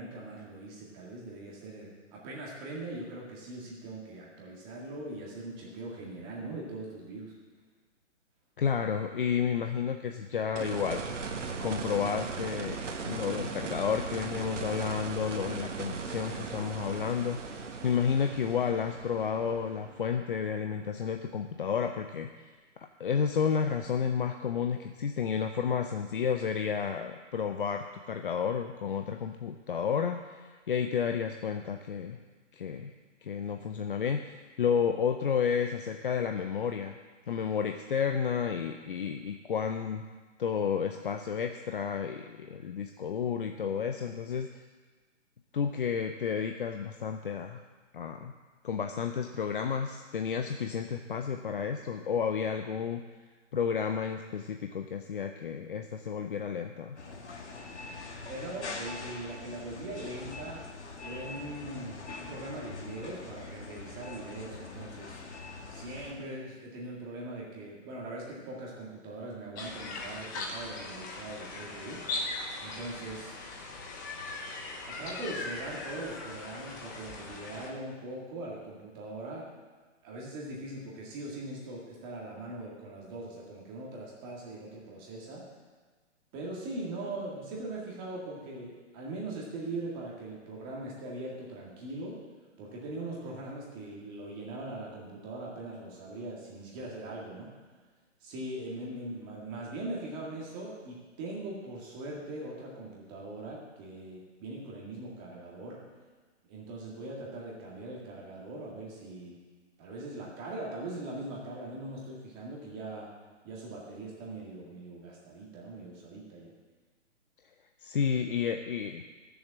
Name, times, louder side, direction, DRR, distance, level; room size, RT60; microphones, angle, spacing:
voice 1, 0.0-7.3 58.3-60.7 61.0-65.2 65.7-72.1 72.6-73.4 74.9-79.5 80.0-85.5 86.3-92.2 92.6-97.5 98.2-105.9 106.5-109.5 109.8-113.1 113.4-116.5, right 2 dB, 20° right, -3 dB, 2.0 m, -41 dB
voice 2, 8.6-11.0 11.6-12.8 13.0-22.5 22.8-32.2 32.5-32.9 33.2-34.2 34.6-36.9 37.3-40.1 40.4-44.6 45.5-47.6 47.9-48.3 48.6-53.0 53.5-57.0 117.8-119.0, left 7 dB, 45° left, 6 dB, 0.6 m, -31 dB
sound 1, 10.5-21.5 23.7-23.8, right 5 dB, 75° right, 1.7 m, -38 dB
sound 2, 57.0-66.1, left 3 dB, 60° left, 2.4 m, -43 dB
sound 3, 69.6-77.7, left 3 dB, 15° left, 0.9 m, -39 dB
14.0 x 7.2 x 7.4 m, 1.4 s
hypercardioid pair, 165°, 38 cm